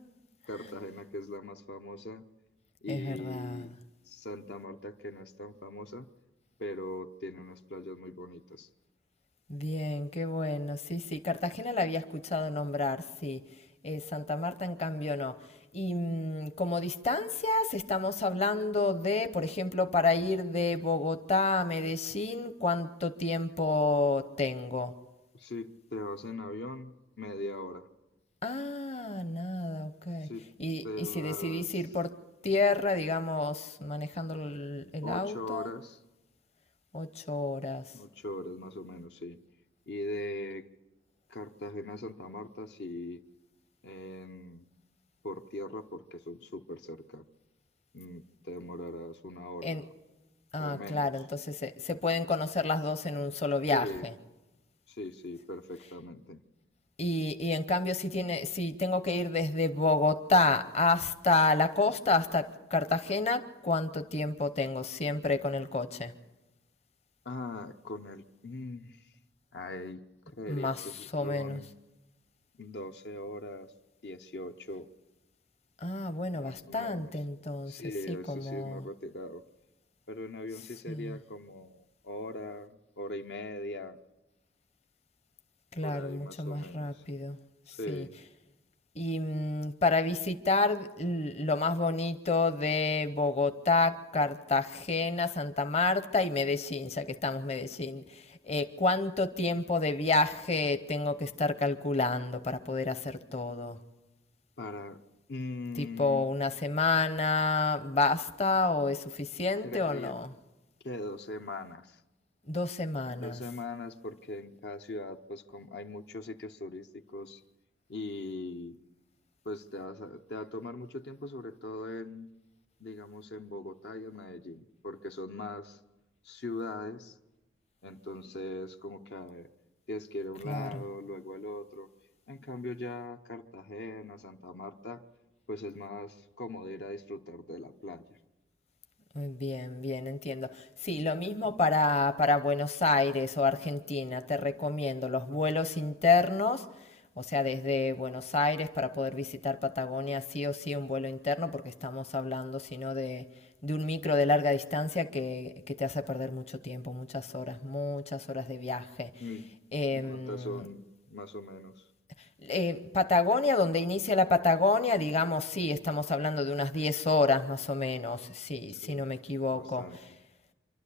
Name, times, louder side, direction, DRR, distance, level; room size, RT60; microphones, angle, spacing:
voice 1, 0.5-2.2 2.8-3.7 4.1-6.1 6.6-8.7 25.3-27.9 30.2-30.5 30.8-31.8 35.0-36.0 37.9-39.4 39.9-40.7 41.3-43.2 43.8-44.7 45.2-47.2 47.9-49.9 50.6-51.1 53.7-54.1 54.9-56.4 67.2-69.0 69.5-70.0 70.3-71.7 72.5-73.7 74.0-74.9 76.3-77.1 77.7-79.4 80.1-84.0 85.8-87.0 87.7-88.2 104.6-105.0 105.3-106.2 109.6-110.2 110.8-112.0 113.1-117.4 117.9-118.8 119.4-122.3 122.8-125.8 126.2-127.1 127.8-129.5 129.9-131.9 132.3-135.0 135.5-138.0 159.2-159.4 159.9-161.8 168.7-169.1 169.5-170.0, left 2 dB, 70° left, 7 dB, 0.8 m, -41 dB
voice 2, 2.9-3.7 9.5-13.4 13.8-15.3 15.7-24.9 28.4-30.3 30.6-32.1 32.4-35.7 36.9-37.8 49.6-49.8 50.5-54.1 57.0-66.1 70.5-70.8 71.1-71.6 75.8-77.7 78.1-78.8 80.9-81.2 85.8-87.4 87.9-88.0 89.0-103.8 105.8-110.3 112.5-113.4 130.5-130.8 139.1-146.6 147.2-153.2 153.6-159.1 159.7-160.6 162.4-169.8, left 3 dB, 35° left, 10 dB, 0.8 m, -29 dB
26.5 x 12.0 x 8.4 m, 1.1 s
head